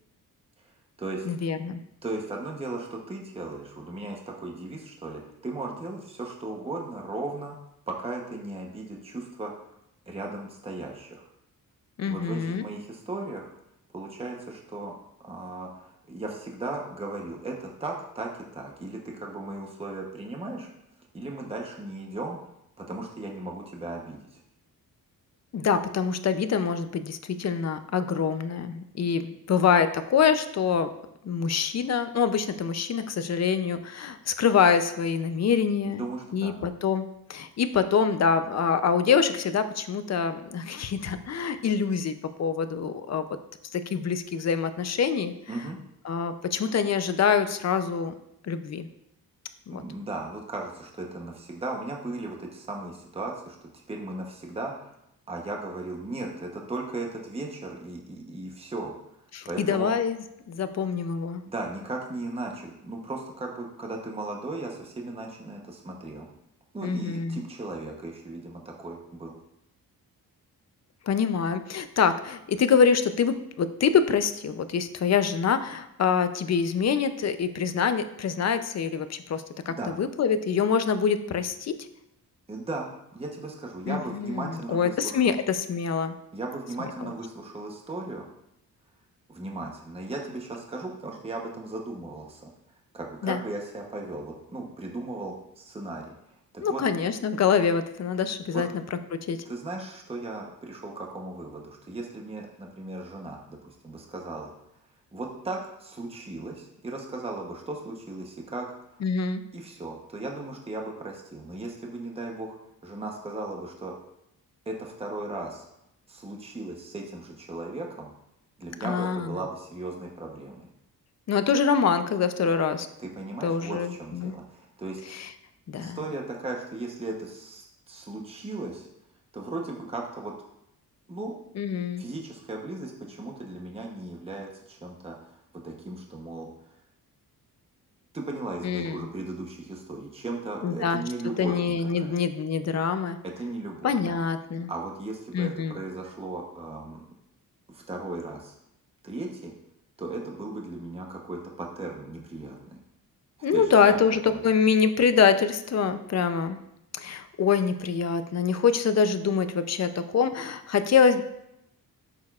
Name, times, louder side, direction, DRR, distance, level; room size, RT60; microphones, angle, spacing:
voice 1, 1.3-1.8 12.0-12.6 25.5-30.9 31.2-36.0 36.3-42.1 42.4-43.4 43.7-45.3 46.0-48.1 48.4-48.9 49.7-49.8 59.3-61.4 66.8-67.4 71.1-81.8 83.9-86.1 93.2-93.4 96.6-98.7 99.1-99.4 109.0-109.4 118.8-119.3 121.3-122.9 123.4-124.4 125.1-125.3 125.7-126.0 131.6-132.1 138.6-139.1 140.6-141.0 141.4-143.2 143.8-144.7 145.3-145.8 153.4-156.6 156.9-161.2, left 6 dB, 45° left, 10 dB, 0.5 m, -25 dB
voice 2, 2.0-7.6 7.9-9.5 10.1-11.3 12.0-13.5 13.9-14.9 15.2-20.7 21.1-22.4 22.8-24.3 35.8-36.5 45.5-45.8 49.7-53.6 53.9-54.7 55.3-58.9 59.5-59.9 61.4-66.3 66.7-69.4 79.7-79.9 82.5-85.3 86.3-88.3 89.3-92.5 92.9-96.1 96.5-96.8 98.5-98.6 99.4-104.5 105.1-108.7 109.5-112.6 112.8-113.9 114.7-115.6 116.1-118.1 118.6-120.7 123.0-125.0 125.8-128.9 129.3-130.3 131.1-131.3 132.0-135.2 135.5-136.5 138.1-141.7 142.0-142.1 143.2-144.2 144.7-147.0 147.7-148.5 149.0-149.5 150.0-152.8 153.5-154.0 154.2-154.4, right 2 dB, 15° right, 0 dB, 0.9 m, -36 dB
13.0 x 6.8 x 2.4 m, 0.82 s
wide cardioid pair, 175°, 37 cm